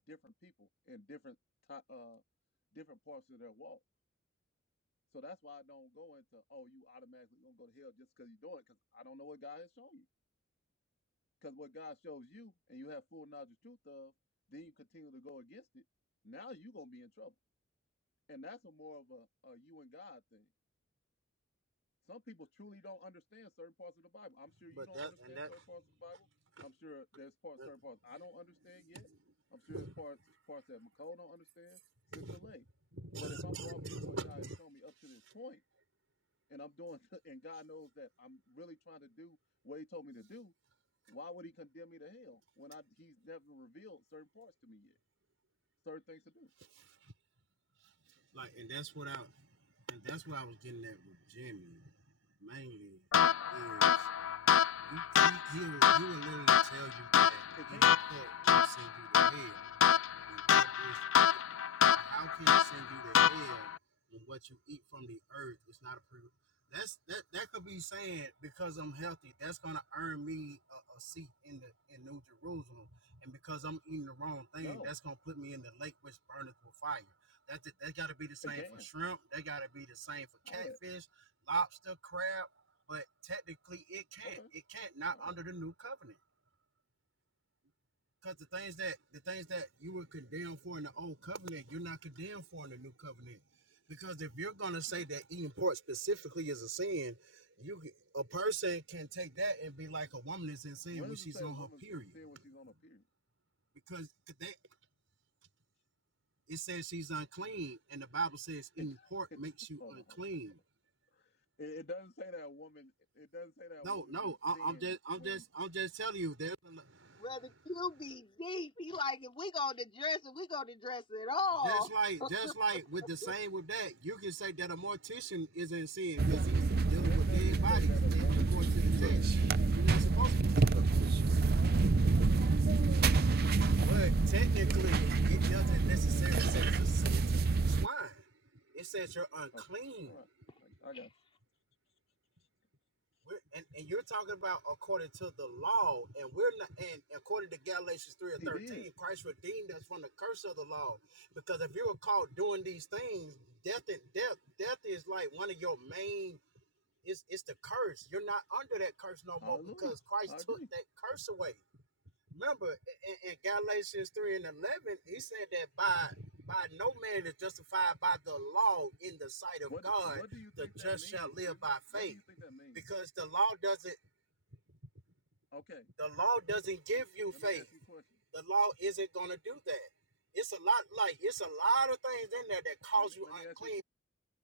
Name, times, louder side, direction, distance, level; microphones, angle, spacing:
voice 1, 0.0-1.4 1.7-2.2 2.7-3.8 5.1-10.0 11.4-14.1 14.5-15.8 16.2-17.3 18.3-20.4 22.0-26.3 26.6-29.1 29.5-30.2 30.5-31.8 32.1-32.6 33.2-35.6 36.5-39.4 39.6-40.5 41.1-45.0 45.8-46.5 57.6-58.0 74.6-74.9 78.4-78.9 80.4-80.8 84.2-84.5 85.1-85.4 95.0-95.1 100.9-103.0 108.8-109.4 109.8-110.2 111.1-115.4 126.9-130.5 139.5-139.6 140.0-140.3 140.6-141.2 141.9-142.0 142.4-142.5 143.1-143.2 148.4-148.8 159.4-159.9 160.3-160.7 169.7-171.6 171.9-172.8 175.5-175.9 177.3-178.0 183.3-183.8, left 2 dB, 50° left, 3.0 m, -50 dB
voice 2, 24.7-25.5 26.6-26.7 27.6-27.7 28.9-29.2 29.7-29.9 32.1-32.5 32.9-34.6 46.8-46.9 48.3-49.6 49.9-51.9 52.4-53.1 53.5-54.1 54.9-59.7 60.3-61.0 61.3-61.4 61.9-63.7 64.1-66.3 66.7-72.9 73.2-76.5 76.8-77.1 77.5-78.6 78.9-81.0 81.5-82.5 82.9-84.4 84.7-86.2 88.2-93.4 93.9-102.2 103.9-104.6 106.5-110.6 113.8-117.3 121.6-129.2 129.7-130.7 133.9-140.2 143.3-156.4 157.0-161.6 162.3-170.2 170.6-172.2 172.8-174.0 176.0-177.7 178.3-179.9 180.3-183.8, right 3 dB, 75° right, 5.7 m, -38 dB
sound 1, 53.1-63.8, left 9 dB, 80° left, 0.5 m, -28 dB
voice 3, 117.2-121.9 122.2-122.5 123.2-123.3, left 3 dB, 25° left, 4.4 m, -37 dB
sound 2, 126.2-137.9, right 3 dB, 50° right, 0.6 m, -28 dB
head